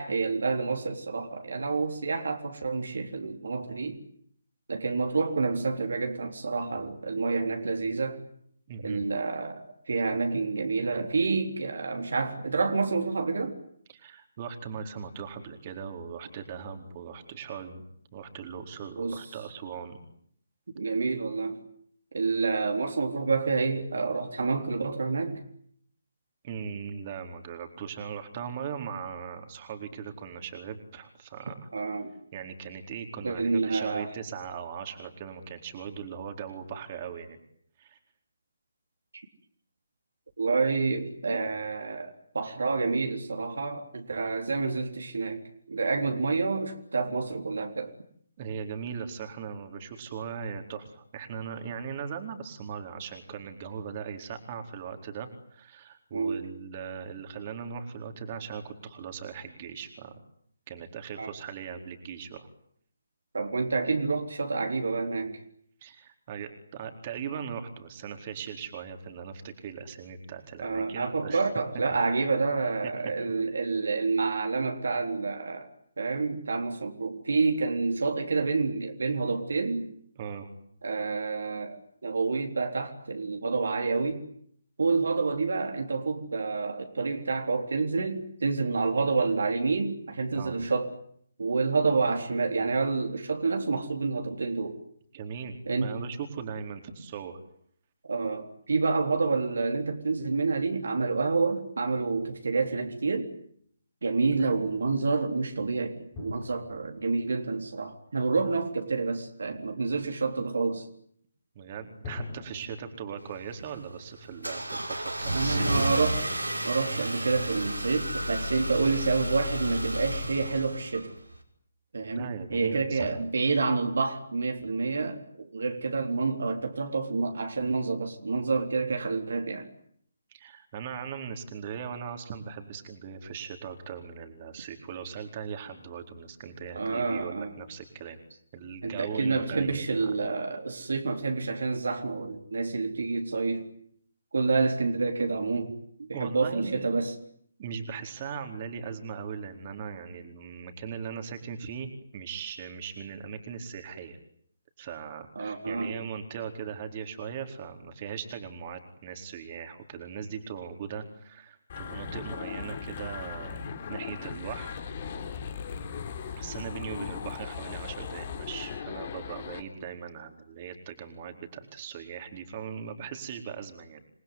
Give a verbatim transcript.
هي لأهل مصر الصراحة، يعني لو سياحة تروح شرم الشيخ المناطق دي. لكن مطروح كنا بنستمتع بيها جدا الصراحة، المياه هناك لذيذة، مهم. ال- فيها أماكن جميلة. في ك- مش عارف أنت رحت مرسى مطروح قبل كده؟ رحت مرسى مطروح قبل كده، ورحت دهب، ورحت شرم، ورحت الأقصر، ورحت بص، أسوان. جميل والله. ال- مرسى مطروح بقى فيها إيه؟ آه، رحت حمام كليوباترا هناك. مم، لا ما جربتوش. أنا رحتها مرة مع صحابي كده، كنا شباب. ف آه، يعني كانت ايه، كنا رايحين كان في شهر آه، تسعة أو عشرة كده، ما كانش برضه اللي هو جو بحر قوي يعني. والله آه، بحرها جميل الصراحة. أنت زي ما نزلتش هناك، ده أجمد مية شفتها في مصر كلها بجد. هي جميلة الصراحة، أنا لما بشوف صورها هي تحفة. احنا ن- يعني نزلنا بس مرة عشان كان الجو بدأ يسقع في الوقت ده. مم. واللي خلانا نروح في الوقت ده عشان أنا كنت خلاص رايح الجيش، فكانت آخر آه. فسحة ليا قبل الجيش بقى. طب وأنت أكيد رحت شاطئ عجيبة بقى هناك. أج- تقريبا رحت، بس أنا فاشل شوية في إن أنا أفتكر الأسامي بتاعت آه، الأماكن. أفكرك، لا عجيبة ده ال- ال- المعلمة بتاع ال- فاهم، بتاع مرسى مطروح. في كان شاطئ كده بين بين هضبتين. اه. آه غويط بقى تحت الهضبة عالية أوي. فوق الهضبة دي بقى أنت المفروض آه، الطريق بتاعك أهو، بتنزل تنزل من على الهضبة اللي على اليمين عشان تنزل اه. الشط، والهضبة على الشمال. يعني هو الشط نفسه محسوب بين الهضبتين دول. جميل، ما أنا بشوفه دايما في الصور. آه في بقى الهضبة اللي انت بتنزل منها دي، عملوا قهوة، عملوا كافيتريات هناك كتير جميلة، والمنظر مش طبيعي، المنظر جميل جدا الصراحة. احنا بنروح نقف في الكافيتيريا بس، فاهم؟ ما بننزلش الشط ده خالص. بجد حتى في الشتاء بتبقى كويسة، ولا بس في ال- في الفترة بتاعت انا الصيف؟ ما رحتش ما رحتش قبل كده في الصيف، بس انت قول لي سبب واحد ما تبقاش هي حلوة في الشتاء. لا فاهم؟ يا هي جميلة كده كده الصراحة. بعيدة عن البحر مية في المية. وغير كده المنظر، انت بتروح تقف في الم- عشان المنظر بس، المنظر كده كده خلاب يعني. أنا أنا من اسكندرية، وأنا أصلا بحب اسكندرية في الشتاء أكتر من الصيف. ولو سألت أي حد برضه من اسكندرية هتلاقيه بيقول لك آه نفس الكلام. انت الجو اكيد ما بتحبش المتلج. ال- الصيف، ما بتحبش عشان الزحمه والناس اللي بتيجي تصيف. كل اهل اسكندريه كده عموما بيحبوها في والله الشتاء بس. مش بحسها عاملة لي أزمة أوي، لأن أنا يعني المكان اللي أنا ساكن فيه مش مش من الأماكن السياحية. ف اه يعني هي اه منطقة كده هادية شوية، فما فيهاش تجمعات ناس سياح وكده. الناس دي بتبقى موجودة في مناطق معينة كده ناحية البحر. بس أنا بيني وبين البحر حوالي عشر دقايق مشي، فأنا ببقى بعيد دايما عن اللي هي التجمعات بتاعت السياح دي، فما بحسش بأزمة يعني.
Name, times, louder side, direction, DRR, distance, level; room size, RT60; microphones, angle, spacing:
voice 1, 0.0-4.0 4.7-8.2 8.8-13.6 19.0-19.2 20.7-21.6 22.1-25.4 31.7-32.1 33.2-34.1 40.4-47.9 56.1-56.4 61.2-61.3 63.3-65.4 70.6-75.7 76.0-79.9 80.8-84.2 84.8-90.9 91.4-94.8 95.7-95.9 98.1-103.3 104.0-110.9 115.3-116.3 116.6-121.1 121.9-129.7 136.8-137.5 138.8-143.7 144.3-147.1 155.4-155.9, right 4 dB, 60° right, 4 dB, 3.8 m, -28 dB
voice 2, 8.7-9.0 13.9-17.8 18.1-20.0 26.4-31.7 32.3-37.4 37.8-38.0 48.4-60.1 60.7-62.5 65.8-71.5 80.2-80.5 90.3-90.6 95.1-97.4 104.4-104.6 111.6-115.9 122.2-123.2 130.3-138.2 138.5-140.1 146.1-146.9 147.6-154.2 154.8-164.7 166.4-174.0, right 7 dB, 30° right, 5 dB, 4.2 m, -39 dB
sound 1, 102.9-103.3 106.1-108.7 112.0-113.0, left 3 dB, 20° left, 5.8 m, -45 dB
Car / Engine starting, 113.2-121.4, right 1 dB, 85° right, 5.8 m, -32 dB
sound 2, 161.7-169.6, left 6 dB, 40° left, 3.6 m, -38 dB
28.5 x 21.5 x 9.7 m, 0.66 s
figure-of-eight pair, 145°, 0 cm